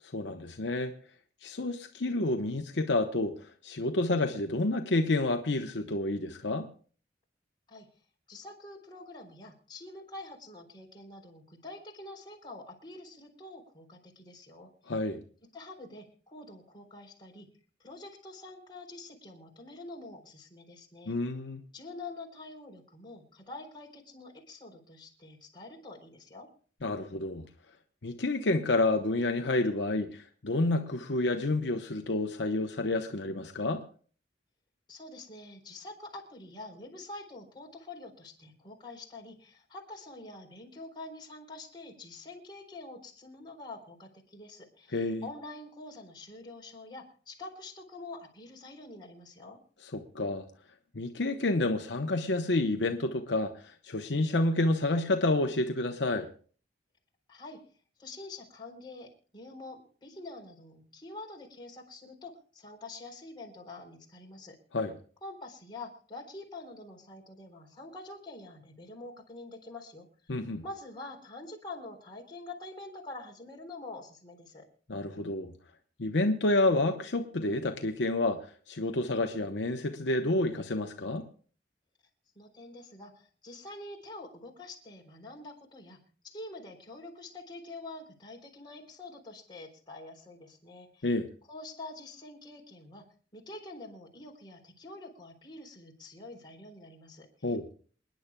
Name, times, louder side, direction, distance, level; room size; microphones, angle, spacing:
voice 1, 0.1-0.9 1.4-6.7 14.9-15.2 21.1-21.6 26.8-27.5 28.0-33.8 44.9-45.3 49.8-50.5 50.9-56.3 64.7-64.9 70.3-70.6 74.9-75.5 76.0-81.2 91.0-91.3 97.4-97.7, left 2 dB, 70° left, 1.0 m, -29 dB
voice 2, 8.3-14.9 15.5-17.5 17.8-21.2 21.7-26.5 34.9-49.6 57.3-57.6 58.0-64.6 65.2-70.1 70.6-74.7 82.4-91.1 91.5-93.1 93.3-97.3, left 2 dB, 25° left, 3.7 m, -46 dB
28.0 x 10.5 x 2.3 m
head